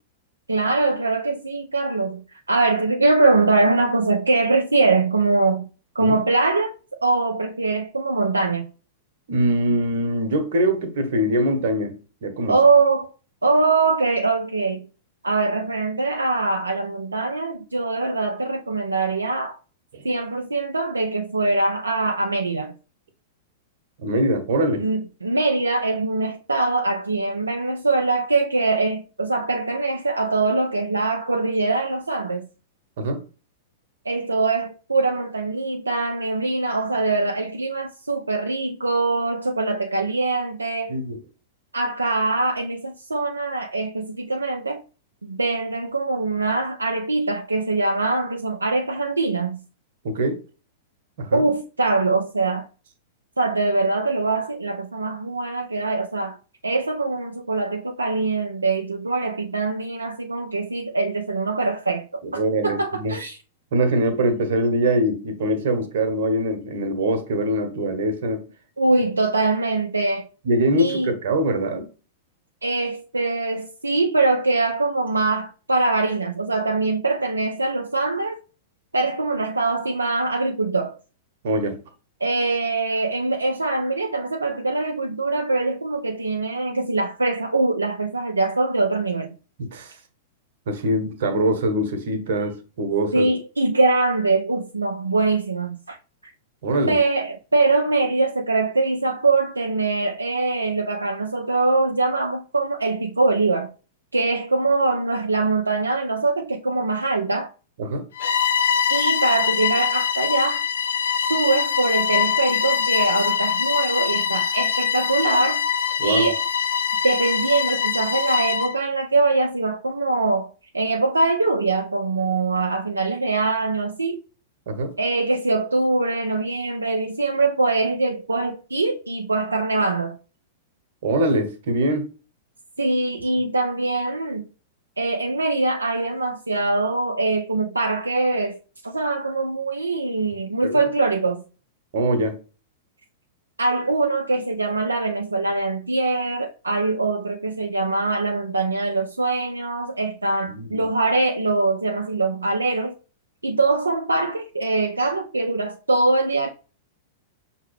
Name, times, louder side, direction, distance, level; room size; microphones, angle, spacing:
voice 1, 0.5-5.7 6.0-6.7 7.0-8.7 12.5-13.1 13.4-14.9 15.2-19.6 20.0-22.7 24.8-32.5 34.1-40.9 41.7-44.8 45.2-49.6 51.3-52.7 53.4-56.4 56.6-63.4 68.8-70.3 70.8-71.1 72.6-78.4 78.9-81.0 82.2-89.3 93.1-96.0 96.9-103.7 104.1-107.5 108.9-110.6 111.1-115.6 116.0-116.4 117.0-120.5 120.7-124.2 125.0-130.2 132.8-134.5 135.0-138.6 138.8-141.4 143.6-152.9 153.4-156.5, right 3 dB, 80° right, 0.4 m, -22 dB
voice 2, 9.3-12.6 19.9-20.0 24.0-24.8 33.0-33.2 40.9-41.2 50.0-50.4 51.2-51.5 62.3-63.1 63.7-68.4 70.4-71.9 81.4-81.8 89.6-89.9 90.7-93.3 96.6-97.0 107.8-108.0 116.0-116.3 124.7-124.9 131.0-132.1 140.6-140.9 141.9-142.4 150.5-150.9, right 1 dB, 55° right, 1.0 m, -23 dB
Bowed string instrument, 108.2-118.8, left 7 dB, 65° left, 0.6 m, -23 dB
5.5 x 2.9 x 3.2 m
figure-of-eight pair, 100°, 0 cm